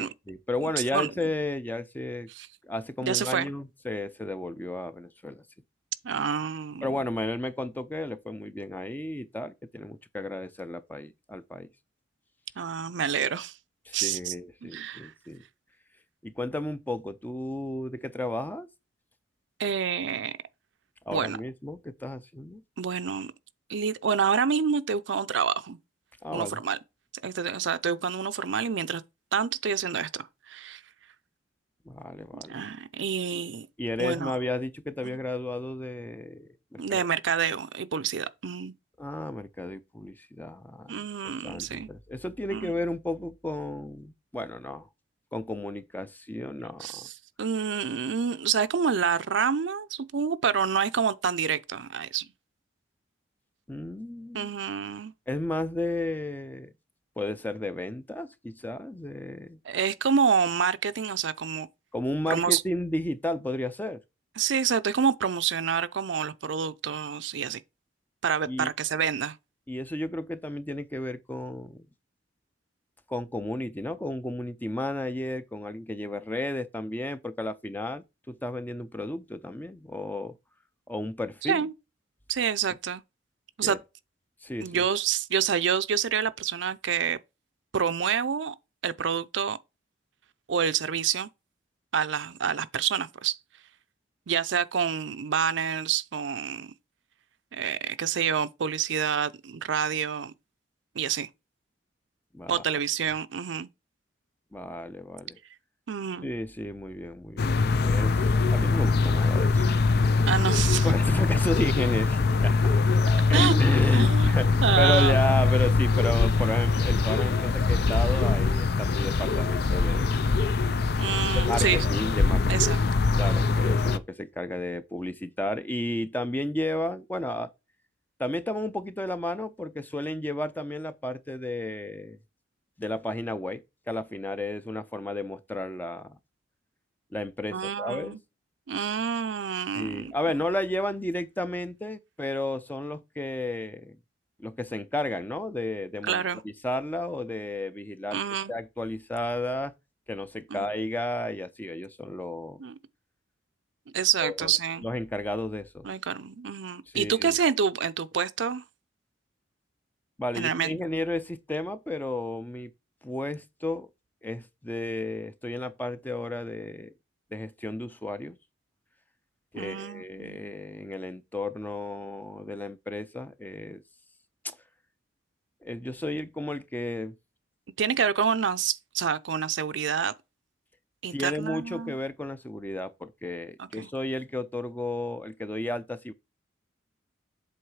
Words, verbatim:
Sí, pero bueno, ya él Bueno, se, ya él se, hace como ya se un fue. año se, se devolvió a Venezuela, sí. Ah, Pero bueno, él me contó que le fue muy bien ahí y tal, que tiene mucho que agradecerle al país, al país. ah, me alegro. Sí, sí, sí, sí. Y cuéntame un poco, ¿tú de qué trabajas Eh, ahora bueno, mismo? ¿Qué estás haciendo? bueno, li- bueno, ahora mismo estoy buscando un trabajo, Ah, uno vale. formal. Este, o sea, estoy buscando uno formal y mientras tanto estoy haciendo esto. Vale, vale. Ah, y Y eres, me bueno, habías dicho que te habías graduado de de mercado. mercadeo y publicidad. Mm, Ah, mercado y publicidad. Ah, mm, interesante, sí. interesante. Eso tiene que Mm. ver un poco con, bueno, no, con comunicación, no. Mm, o sea, es como la rama, supongo, pero no es como tan directo a eso. Mm, Ujú. es más de, puede ser de ventas, quizás, de, Es como marketing, o sea, como como un promos. marketing digital podría ser. Sí, exacto, es como promocionar como los productos y así, para, ve- para Y, que se venda. y eso yo creo que también tiene que ver con, con community, ¿no? Con un community manager, con alguien que lleve redes también, porque a la final tú estás vendiendo un producto también, o, o un Sí, perfil. sí, exacto. O sea, Que, sí, sí. yo, s- yo, o sea, yo, yo sería la persona que promuevo el producto o el servicio a la- a las personas, pues. Ya sea con banners, con, eh, qué sé yo, publicidad, radio y así. O Va- televisión. Ujú, vale, vale. ujú. Sí, sí, muy bien, muy bien. Eh, a mí no me gusta nada de eso. Ah, no. Por eso, por eso de ingeniería. Pero Ah, ya, pero sí, pero por ejemplo, en todas las empresas que he estado, ahí está mi departamento de, de mm, sí, marketing, de marketing exacto. digital, que es lo que se encarga de publicitar. Y también lleva, bueno, a- también estamos un poquito de la mano porque suelen llevar también la parte de, de la página web, que a la final es una forma de mostrar la, la empresa, ¿sabes? Mm, Sí. mm, A ver, no la llevan directamente, pero son los que, los que se encargan, ¿no? De, de claro. monitorizarla o de vigilar que esté Mm, actualizada, que no se mm, caiga y así. Ellos son los, mm. Exacto, los, sí. los encargados de eso. Ay, claro. Ujú. ¿Y tú qué Sí. haces en tu, en tu puesto? Vale, yo soy Generalmente. ingeniero de sistema, pero mi puesto es de, estoy en la parte ahora de, de gestión de usuarios, que Mm, eh, en el entorno de la empresa es, es- yo soy el- como el que tiene que ver con una, s- o sea, con una seguridad tiene interna. mucho que ver con la seguridad, porque Ok. yo soy el que otorgo, el que doy altas y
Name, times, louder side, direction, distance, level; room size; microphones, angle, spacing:
voice 1, 0.0-2.3 2.6-5.4 6.8-11.7 13.9-15.4 16.2-18.7 21.1-22.6 26.2-26.6 31.9-32.6 33.8-37.1 39.0-41.0 41.4-44.9 45.3-47.1 53.7-54.5 55.3-56.7 57.2-59.6 61.9-64.0 68.5-68.7 69.7-71.9 73.1-80.4 80.9-81.7 83.6-83.8 84.4-84.8 102.3-102.6 104.5-105.4 106.2-109.7 110.8-113.0 113.3-120.1 121.5-122.6 123.2-127.5 128.2-132.2 132.8-136.2 137.1-138.2 139.7-144.0 144.4-148.2 148.5-149.7 150.1-152.6 154.2-154.5 154.8-155.9 156.9-157.3 160.2-162.7 163.0-163.9 164.2-166.9 167.3-168.4 169.5-173.8 174.4-174.6 175.6-177.1 181.1-186.1, left 1 dB, 10° left, 0.5 m, -33 dB
voice 2, 3.0-3.5 6.0-6.9 12.6-13.5 13.9-14.3 14.6-15.1 19.6-20.4 21.1-21.4 22.8-23.3 23.7-25.8 26.3-26.8 27.2-29.0 29.3-30.8 32.3-33.7 34.0-34.3 35.0-35.2 36.8-38.7 40.9-41.9 42.5-42.7 46.8-47.1 47.4-52.3 54.3-55.1 59.6-61.7 62.3-62.6 64.4-67.6 68.2-69.4 81.4-81.7 82.3-83.0 83.6-83.8 84.6-87.2 87.7-88.6 88.8-89.6 90.5-91.3 91.9-93.4 94.3-96.7 97.5-100.3 101.0-101.3 102.5-103.7 105.9-106.3 110.3-110.9 113.3-113.5 113.9-114.3 114.6-115.3 121.0-121.9 122.5-122.8 137.5-138.2 138.7-140.1 146.1-146.4 148.1-148.5 150.5-150.6 152.6-152.8 153.9-154.9 155.8-158.6 160.4-160.7 169.5-170.5 177.8-180.1 181.0-181.9 183.6-183.9, right 7 dB, 70° right, 0.5 m, -27 dB
Nature Day Ambiance, 107.4-124.0, left 4 dB, 60° left, 0.5 m, -23 dB
7.8 x 3.2 x 4.8 m
head